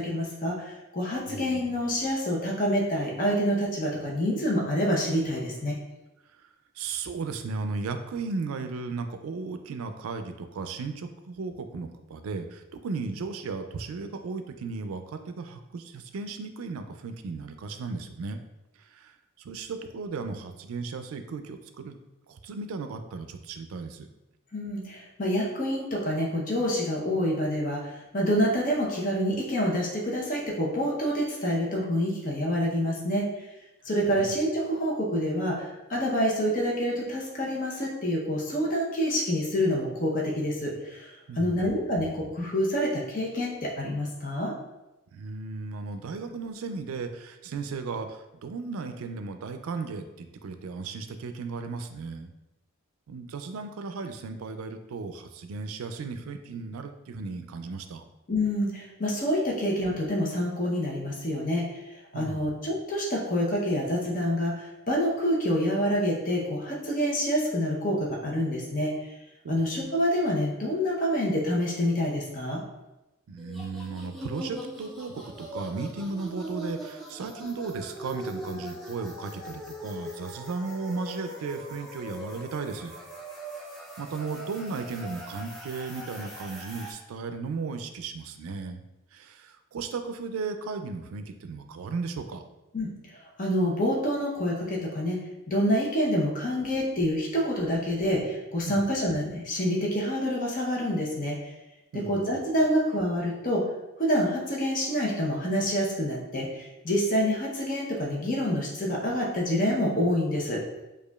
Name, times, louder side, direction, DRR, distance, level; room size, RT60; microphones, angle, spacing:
voice 1, 0.0-5.7 24.5-33.3 33.9-41.1 41.4-44.5 58.3-61.7 62.1-68.9 69.5-72.6 92.7-92.9 93.4-95.2 95.5-101.5 101.9-103.7 104.0-110.6, equal, 40° left, -3 dB, 0.6 m, -27 dB
voice 2, 1.3-1.6 6.8-18.4 18.9-19.1 19.4-22.0 22.3-24.1 34.0-34.3 41.3-41.8 45.1-52.3 53.1-58.0 62.1-62.5 69.4-69.6 73.3-82.9 84.0-88.8 89.1-92.4 98.7-98.8 101.9-102.4, right 4 dB, 90° right, 7 dB, 0.4 m, -35 dB
sound 1, 73.4-86.9, equal, ahead, 0.4 m, -41 dB
4.8 x 2.4 x 2.3 m, 0.97 s
head